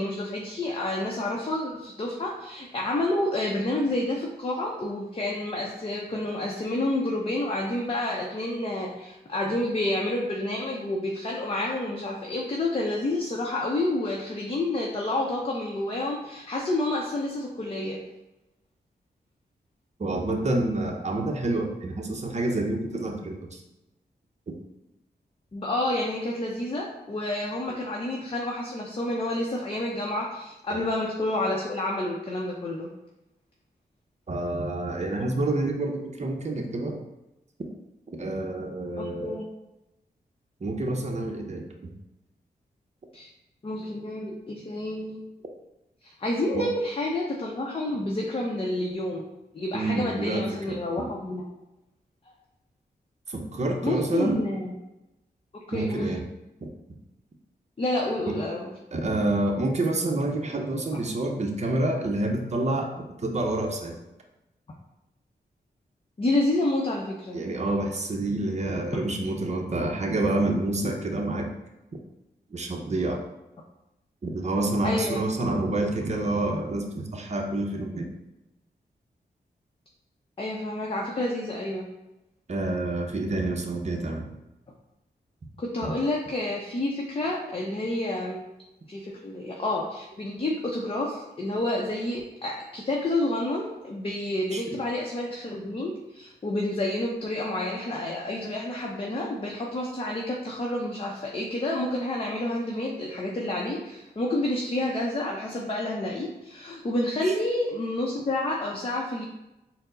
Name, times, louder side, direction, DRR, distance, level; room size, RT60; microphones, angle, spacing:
voice 1, 0.0-18.0 25.5-32.9 39.0-39.5 43.1-43.3 43.6-45.2 46.0-49.2 49.5-51.5 53.8-54.7 55.5-56.1 57.8-58.7 66.2-67.4 74.8-75.2 80.4-81.9 85.6-88.4 88.9-109.2, left 1 dB, 35° left, -2 dB, 0.6 m, -29 dB
voice 2, 20.0-23.6 24.5-24.6 30.7-30.8 34.3-37.0 38.2-39.4 40.6-41.9 46.5-46.7 49.7-50.8 53.3-54.4 55.7-56.2 56.6-56.7 58.3-58.4 58.9-62.9 63.2-63.9 67.3-71.5 72.5-73.2 74.2-78.1 82.5-84.3 85.8-85.9 94.5-94.6 107.2-107.3, right 2 dB, 40° right, 2 dB, 0.7 m, -28 dB
4.3 x 2.0 x 3.8 m, 0.94 s
cardioid pair, 60°, 17 cm